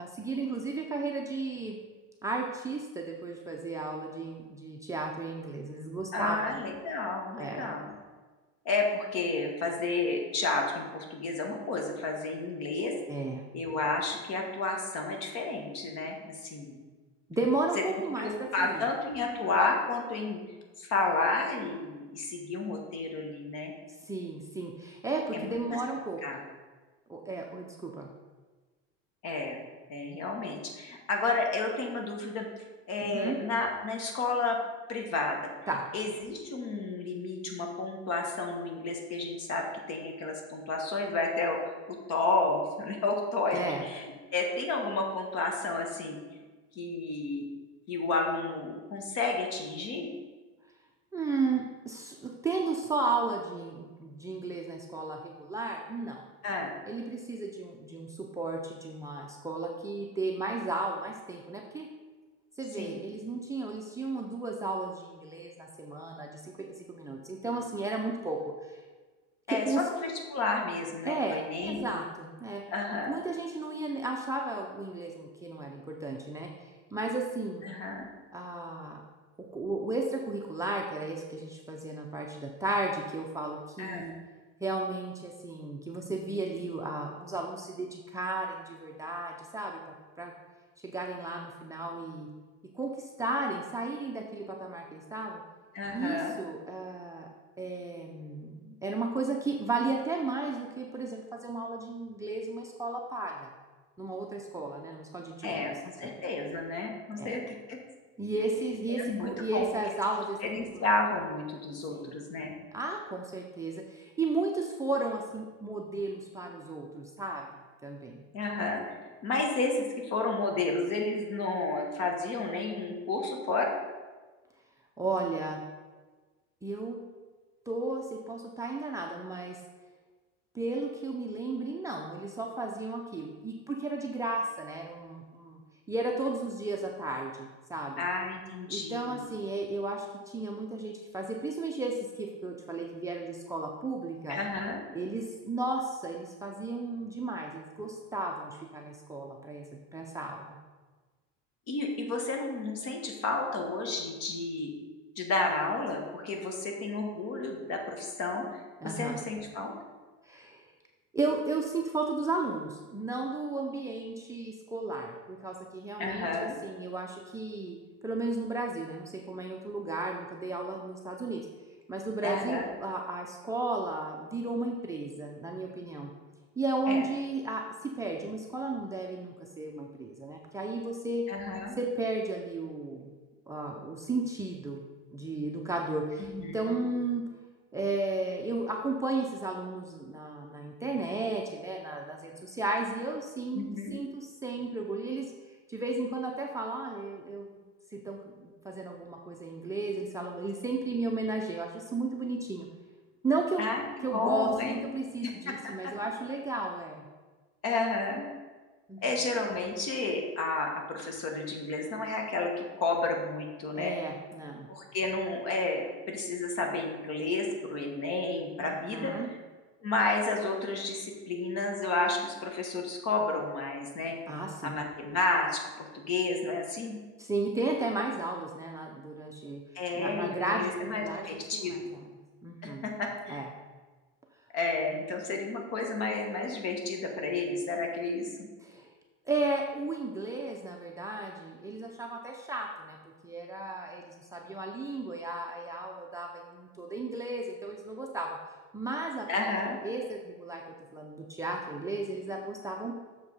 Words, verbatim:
seguiram inclusive a carreira de artista depois de fazer aula de, de teatro em inglês. Eles gostavam. Ah, legal, É. legal. É, porque fazer teatro em português é uma coisa, fazer em inglês, É. eu acho que a atuação é diferente, né, assim, Demora um você tem pouco que mais para preocupar fluir. tanto em atuar quanto em falar e e seguir um roteiro ali, né. Sim, sim. É, É porque muito mais demora um pouco. complicado. O é oi, desculpa. É, é, realmente. Agora eu tenho uma dúvida, eh, Uhum. na na escola privada, Tá. existe um limite, uma pontuação no inglês? Porque a gente sabe que tem aquelas pontuações, vai até o o TOEFL, né, o TOEIC. É. Eh, tem alguma pontuação, assim, que que o aluno consegue atingir? Hum, s tendo só aula de de inglês na escola regular, não. Hã. Ele precisa de um de um suporte de uma escola que dê mais aula, mais tempo, né, porque você vê, Sim. eles não tinham eles tinham duas aulas de inglês na semana de cinquenta e cinco minutos, então, assim, era muito pouco. É, Que só os no vestibular mesmo, né, no É, ENEM. exato. É. Aham. Muita gente não ia ne achava o inglês que não era importante, né. Mas, assim, Aham. a o o o extracurricular, que era isso que a gente fazia na parte da tarde, que eu falo que Hã. realmente, assim, que você via ali o a os alunos se dedicarem de verdade, sabe, pra pra chegarem lá no final e e conquistarem, saírem daquele patamar que eles estavam, isso, Aham. hã, eh, era uma coisa que valia até mais do que, por exemplo, fazer uma aula de inglês em uma escola paga, numa outra escola, né, numa escola de É, idiomas. com certeza, né, com É. certeza. E esses e É esse muito e bom, porque essas se aulas desse diferenciava muito dos outros, né. Ah, com certeza. E muitos foram, assim, modelos para os outros, sabe, também. Aham. Mas esses que foram modelos, eles não faziam nenhum curso fora? Olha, eu tô assim, posso estar enganada, mas pelo que eu me lembre, não, eles só faziam aquilo. E porque era de graça, né, era um um e era todos os dias à tarde, sabe. Ah, Então, entendi. assim, eh, eu acho que tinha muita gente que fazia, principalmente esses que que eu te falei que vieram de escola pública, Aham. eles, nossa, eles faziam demais, eles gostavam de ficar na escola para essa para essa aula. E e você não não sente falta hoje de de dar aula? Porque você tem orgulho da profissão, você não Aham. sente falta? Eu eu sinto falta dos alunos, não do ambiente escolar, por causa que realmente, Aham. assim, eu acho que, pelo menos no Brasil, né, não sei como é em outro lugar, nunca dei aula nos Estados Unidos, mas no Brasil Aham. a a escola virou uma empresa, na minha opinião. E é É. onde a se perde, uma escola não deve nunca ser uma empresa, né, porque aí você você Aham. perde ali o a o sentido de educador. Uhum. Então, eh, eu acompanho esses alunos na na internet, né, na nas redes sociais e eu sim, Uhum. sinto sempre orgulho. E eles, de vez em quando, até falam: "Olha, eu eu" se estão fazendo alguma coisa em inglês, eles falam eles sempre me homenageiam, eu acho isso muito bonitinho. Não que eu Ah, que que eu bom, goste, não que eu hein. precise disso, mas eu acho legal, é. Aham. É, Uhum. geralmente a a professora de inglês não é aquela que cobra muito, né, É, não. porque não é, precisa saber inglês para o ENEM, para a vida, Uhum. mas as outras disciplinas eu acho que os professores cobram mais, né. Ah, A sim. matemática, o português, não é assim? Sim, tem até mais aulas, né, lá durante na na É, grade inglês é mais curricular sempre tem mais divertido. aulas. Uhum. É. É, então seria uma coisa mais mais divertida para eles, será que é isso? É, o inglês, na verdade, eles achavam até chato, né, porque era eles não sabiam a língua e a e a aula eu dava em toda em inglês, então eles não gostavam. Mas a parte Aham. extracurricular que eu estou falando do teatro em inglês, eles a gostavam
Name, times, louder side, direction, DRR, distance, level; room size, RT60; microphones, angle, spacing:
voice 1, 0.0-1.8 2.2-6.5 7.4-7.7 13.1-13.4 17.3-18.8 24.0-26.2 27.1-28.1 33.0-33.4 35.7-35.8 43.5-43.8 51.1-56.3 56.9-61.9 62.6-68.8 69.5-69.8 71.0-72.6 73.1-77.7 78.3-79.0 79.4-84.1 84.6-89.8 90.2-90.3 90.8-92.3 92.7-95.4 95.9-97.3 97.6-103.5 104.0-105.7 106.0-106.1 107.2-107.4 108.2-110.4 110.7-110.9 111.9-112.1 112.7-117.5 117.8-118.2 125.0-125.6 126.6-127.0 127.7-129.6 130.5-135.6 135.9-138.0 138.7-144.4 144.9-149.6 149.9-150.6 158.8-159.2 160.2-160.7 161.1-167.8 168.0-171.4 171.9-176.1 176.6-181.2 181.8-183.1 183.5-184.8 185.1-187.2 187.7-197.6 197.9-202.7 203.2-203.6 204.0-207.1 208.9-209.0 213.7-214.7 218.6-219.3 224.3-224.8 227.2-229.6 229.9-232.0 232.4-232.8 233.3-233.5 238.6-238.9 239.3-243.0 243.2-248.4 248.7-249.3 249.8-250.6 250.9-252.9, right 3 dB, 10° right, -1 dB, 0.6 m, -34 dB
voice 2, 6.1-7.9 8.6-12.9 13.5-16.8 18.2-20.4 20.8-23.7 25.3-25.5 26.2-26.4 29.2-29.6 29.9-32.5 32.9-34.6 34.9-35.5 35.9-41.6 41.9-46.2 46.7-47.4 47.9-50.1 56.4-56.7 62.8-63.0 69.5-69.7 69.9-72.0 72.7-73.1 77.6-78.0 83.8-84.2 95.7-96.4 105.4-107.8 109.0-109.7 110.4-112.5 118.3-118.8 119.2-123.7 138.0-139.2 144.3-144.8 151.7-154.7 155.2-159.7 166.0-166.6 172.2-172.7 176.9-177.0 181.3-181.8 186.2-186.8 193.5-193.9 203.6-203.8 204.1-204.8 205.2-205.9 207.6-208.3 209.0-213.9 214.7-219.1 219.8-224.2 224.6-227.0 229.7-231.8 232.6-233.4 234.5-238.3 249.3-249.8, left 3 dB, 50° left, 2 dB, 1.6 m, -31 dB
6.7 x 5.1 x 5.5 m, 1.3 s
supercardioid pair, 135°, 33 cm